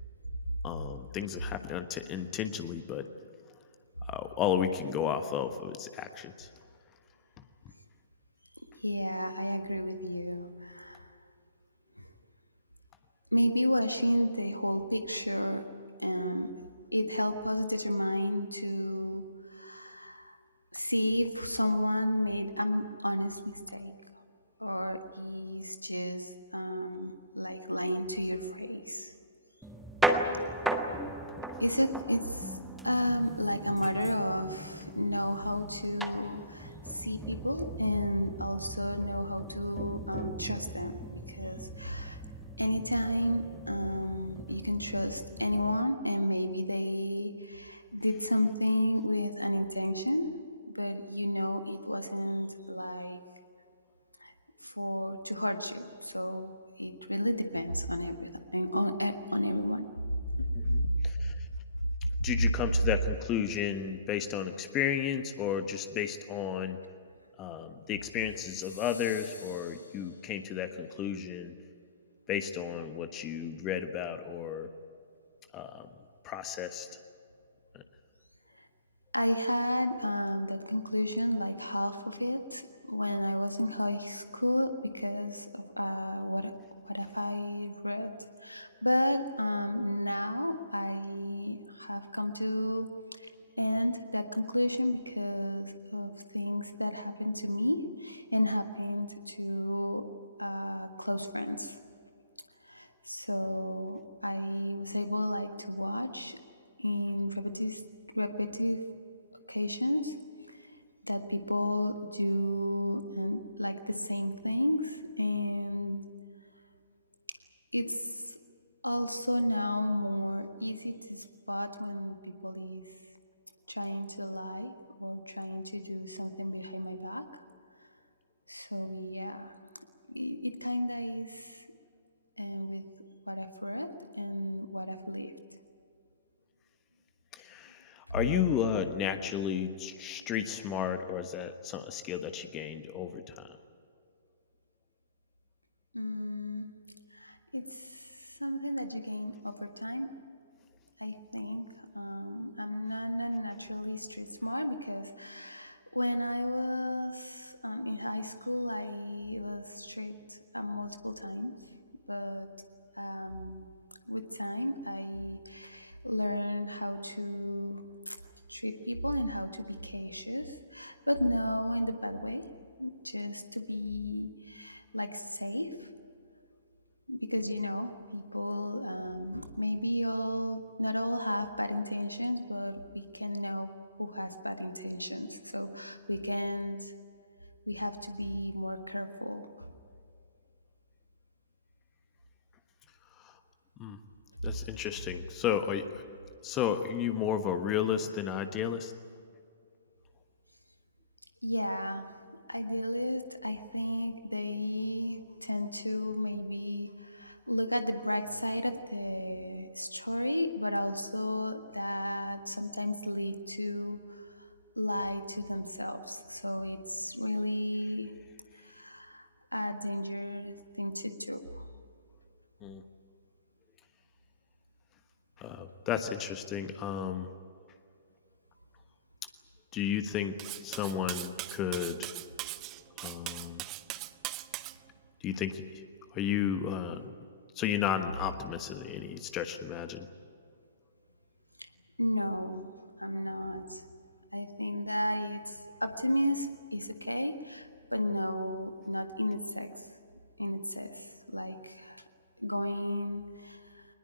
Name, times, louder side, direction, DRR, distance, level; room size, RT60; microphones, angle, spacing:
voice 1, 0.6-3.1 4.1-6.5 60.5-61.5 62.2-66.8 67.4-71.5 72.3-74.7 75.5-75.9 76.2-76.9 77.7-77.8 137.3-143.4 193.2-193.3 193.8-194.0 194.4-196.0 196.4-198.9 222.6-222.8 225.4-227.3 229.7-230.4 230.6-232.1 233.0-233.6 235.2-235.8 236.1-237.0 237.6-240.1, left 9 dB, 25° left, 9 dB, 1.2 m, -33 dB
voice 2, 8.8-11.1 12.0-12.1 13.3-15.6 16.0-16.5 16.9-19.2 19.5-20.4 20.7-23.9 24.6-29.1 31.6-32.6 32.8-40.9 41.3-42.2 42.6-50.3 50.7-53.2 54.2-54.3 54.6-56.5 56.8-59.9 60.3-60.9 79.1-86.5 86.9-88.1 88.4-93.3 93.6-100.0 100.4-101.8 102.7-106.4 106.8-107.8 108.1-108.8 109.5-110.1 110.5-110.6 111.0-116.0 117.7-118.3 118.8-122.8 123.7-124.7 125.0-127.2 128.5-131.6 132.4-132.8 133.3-135.3 145.9-146.7 147.1-150.1 151.0-161.5 162.1-162.5 163.0-163.7 164.1-167.8 168.1-168.2 168.5-172.5 172.8-175.9 177.1-183.7 184.0-186.9 187.7-189.7 201.4-202.1 202.5-214.3 214.8-218.1 218.6-219.3 219.5-221.6 242.0-242.7 243.0-243.8 244.3-249.7 250.4-252.0 252.4-253.8, left 1 dB, 85° left, 8 dB, 1.6 m, -32 dB
sound 1, 29.6-45.8, right 1 dB, ahead, 1.5 m, -38 dB
sound 2, 68.2-70.6, left 4 dB, 70° left, 2.2 m, -50 dB
Cutlery silverware, 230.4-234.8, right 18 dB, 25° right, 0.7 m, -40 dB
22.5 x 20.5 x 9.6 m, 2.4 s
figure-of-eight pair, 120°, 0 cm